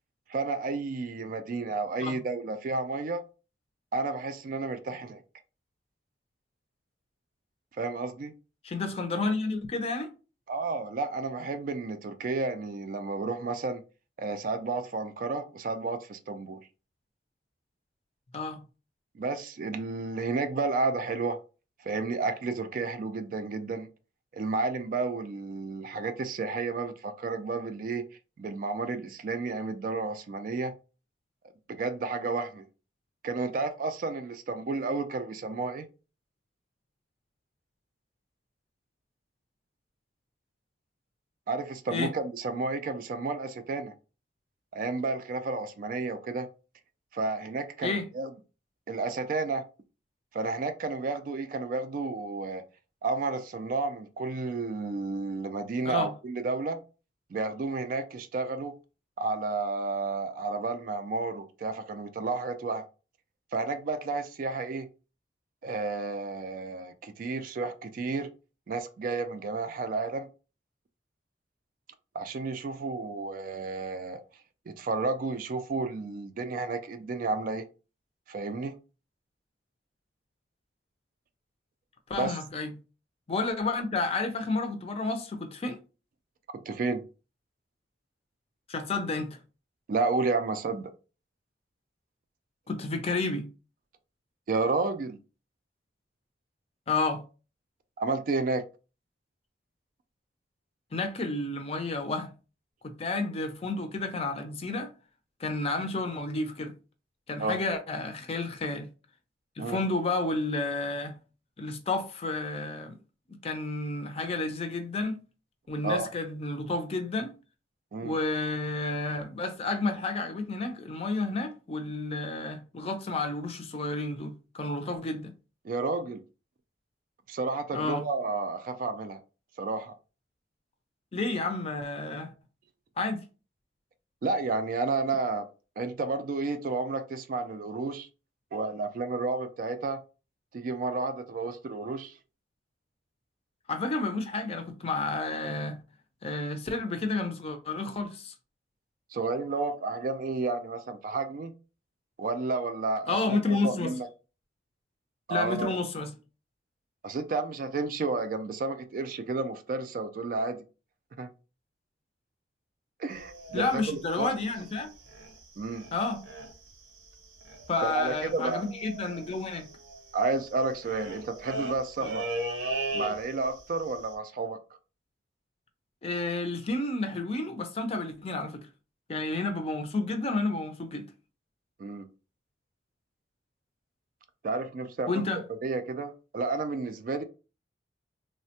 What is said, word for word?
فانا اي مدينه او اي اه. دوله فيها ميه، انا بحس ان انا مرتاح هناك. فاهم قصدي؟ مش انت اسكندراني يعني وكده يعني؟ اه لا، انا بحب ان تركيا يعني لما بروح مثلا، آه، ساعات بقعد في انقره وساعات بقعد في اسطنبول. اه. بس اللي هناك بقى القعده حلوه، فاهمني؟ اكل تركيا حلو جدا جدا. المعالم بقى والحاجات السياحيه بقى بتفكرك بقى بالايه، بالمعمار الاسلامي ايام الدوله العثمانيه. بجد حاجه وهمي. كانوا، انت عارف اصلا ان اسطنبول الاول كانوا بيسموها ايه؟ عارف اسطنبول ايه. كانوا بيسموها ايه؟ كانوا بيسموها الاستانه، ايام بقى الخلافه العثمانيه وكده. فهناك كانوا ايه. بياخدوا الاستانه. فانا هناك كانوا بياخدوا ايه، كانوا بياخدوا آه، امهر الصناع من كل مدينه او اه. كل دوله، بياخدوهم هناك يشتغلوا على على بقى المعمار وبتاع، فكانوا بيطلعوا حاجات وهم. فهناك بقى تلاقي السياحه ايه، آه كتير، سياح كتير، ناس جايه من جميع انحاء العالم عشان يشوفوا، آه يتفرجوا، يشوفوا الدنيا هناك ايه، الدنيا عامله ايه. فاهمني؟ فاهمك، بس. ايوه. بقول لك بقى، انت عارف اخر مره كنت بره مصر كنت فين؟ كنت فين؟ مش هتصدق انت. لا قول يا عم اصدق. كنت في الكاريبي. يا راجل، اه. عملت ايه هناك؟ هناك الميه وهم. كنت قاعد في فندق كده كان على جزيره، كان عامل شغل المالديف كده. كان اه. حاجه خيال خيال. مم. الفندق بقى وال الستاف آه، كان حاجة لذيذة جدا. والناس اه. كانت لطاف جدا. مم. وبس أجمل حاجة عجبتني هناك المية هناك والغطس مع القروش الصغيرين دول كانوا لطاف جدا. يا راجل، بصراحة تجربة اه. أخاف أعملها بصراحة. ليه يا عم؟ آه، عادي. لا يعني أنا أنا أنت برضو إيه، طول عمرك تسمع عن القروش والأفلام الرعب بتاعتها، تيجي مرة واحدة تبقى وسط القروش. على فكرة ما بيعملوش حاجة. أنا كنت مع آه، آه، سرب كده كانوا صغيرين خالص. صغيرين اللي هو في أحجام إيه يعني، مثلا في حجمي ولا ولا اه، متر أكبر ونص مثلا. منك؟ لا، متر آه. ونص مثلا. أصل أنت يا عم مش هتمشي جنب سمكة قرش كده مفترسة وتقول لي عادي. دي لا، مش هتاكل الدرجة دي يعني، الظهر. فاهم. امم. اه. ف... طب على كده بقى، فعجبتني جدا الجو هناك. عايز اسالك سؤال، انت بتحب بقى السفر مع العيله اكتر ولا مع اصحابك؟ آه، الاتنين حلوين وبستمتع بالاتنين على فكرة. يعني هنا ببقى مبسوط جدا وهنا ببقى مبسوط جدا. امم. انت عارف نفسي اخد وانت؟ سفريه كده. لا انا بالنسبه لي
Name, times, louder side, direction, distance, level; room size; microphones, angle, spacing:
voice 1, 0.3-3.2 3.9-5.2 7.8-8.3 10.5-13.8 14.2-16.6 19.1-21.4 21.8-23.9 24.3-28.0 28.4-30.7 31.7-32.6 33.2-35.9 41.5-43.9 44.7-46.5 47.1-48.3 48.9-49.6 50.3-52.6 53.0-56.8 57.3-58.7 59.2-62.8 63.5-64.9 65.6-68.3 68.7-70.3 72.1-74.2 74.7-77.6 78.3-78.8 82.2-82.4 86.5-87.0 89.9-90.9 94.5-95.2 98.0-98.7 107.4-107.6 109.6-109.8 115.8-116.1 117.9-118.2 125.6-126.2 127.3-129.2 129.6-129.9 134.2-135.5 135.8-138.1 138.5-140.0 140.5-142.2 149.1-151.5 152.2-153.4 153.6-154.1 155.3-155.8 157.0-160.6 161.2-161.3 163.0-164.3 165.6-165.9 167.8-168.7 170.1-172.2 172.9-174.6 181.8-182.1 184.4-185.1 185.6-187.2, right 3 dB, 50° right, 0.3 m, -31 dB
voice 2, 8.6-10.1 18.3-18.6 41.9-42.1 47.8-48.0 55.8-56.1 82.1-82.7 83.3-85.8 88.7-89.4 92.7-93.5 96.9-97.2 100.9-102.3 102.8-104.9 105.4-106.7 107.3-108.9 109.6-111.2 111.6-113.0 113.4-115.2 115.7-117.3 118.0-125.3 127.7-128.1 131.1-132.3 133.0-133.2 143.7-145.8 146.2-148.3 153.1-153.9 155.3-156.1 163.5-164.9 165.9-166.2 167.7-169.6 172.0-172.1 176.0-178.7 179.1-181.1 185.1-185.4, left 3 dB, 35° left, 0.4 m, -31 dB
sound 1, 163.1-165.4 165.7-165.9 166.2-166.7 167.0-167.1 167.2-173.6 173.9-174.1, right 2 dB, 90° right, 0.7 m, -37 dB
3.1 x 2.1 x 2.8 m
head